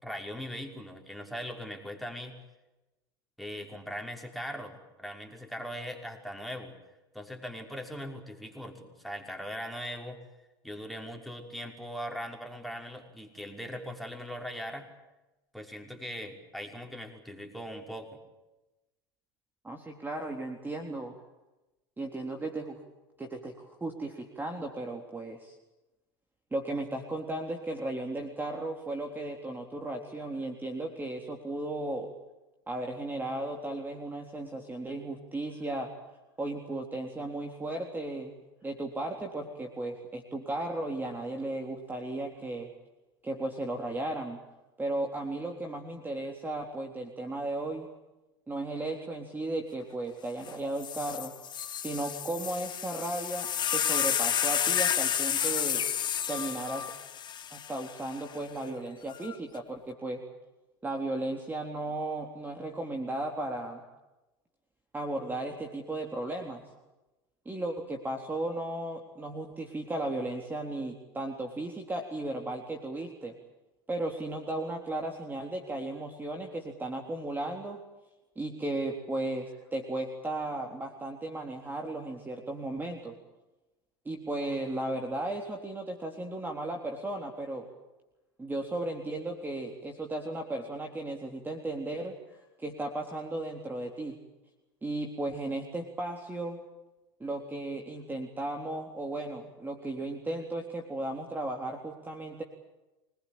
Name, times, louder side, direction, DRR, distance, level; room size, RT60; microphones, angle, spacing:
voice 1, 0.0-2.4 3.4-6.7 7.1-10.2 10.6-14.9 15.5-18.2, equal, ahead, 2 dB, 5.7 m, -40 dB
voice 2, 19.6-21.2 22.0-22.8 23.2-25.6 26.5-32.1 32.7-35.9 36.4-38.3 38.6-42.7 43.2-44.4 44.8-47.9 48.5-51.3 51.8-55.8 56.3-56.9 57.5-60.2 60.8-63.8 64.9-66.7 67.5-73.4 73.9-77.8 78.4-83.2 84.1-87.7 88.4-94.2 94.8-96.6 97.2-102.4, right 2 dB, 15° right, 3 dB, 3.8 m, -35 dB
sound 1, 50.4-50.5 50.8-58.2 59.1-59.6, left 9 dB, 35° left, 2.0 m, -31 dB
26.0 x 21.0 x 8.8 m, 1.0 s
hypercardioid pair, 90°, 12 cm